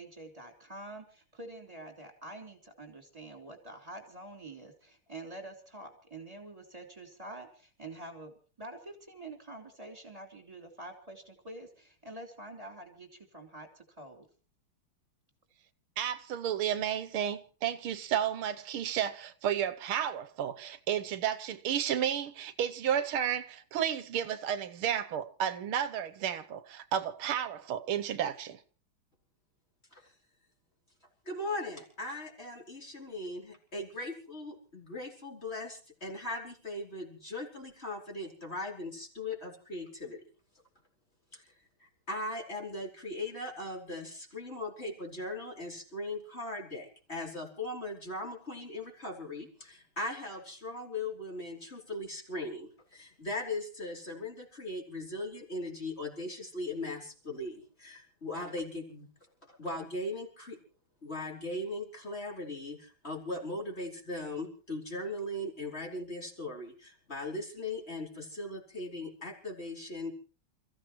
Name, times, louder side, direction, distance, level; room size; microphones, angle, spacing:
voice 1, 0.0-14.3, right 2 dB, 15° right, 3.3 m, -47 dB
voice 2, 16.0-28.6, right 9 dB, 85° right, 1.9 m, -32 dB
voice 3, 31.2-40.2 41.3-41.5 41.8-59.1 59.5-60.6 61.0-70.1, left 2 dB, 30° left, 5.0 m, -39 dB
28.5 x 15.5 x 3.1 m
omnidirectional pair, 2.3 m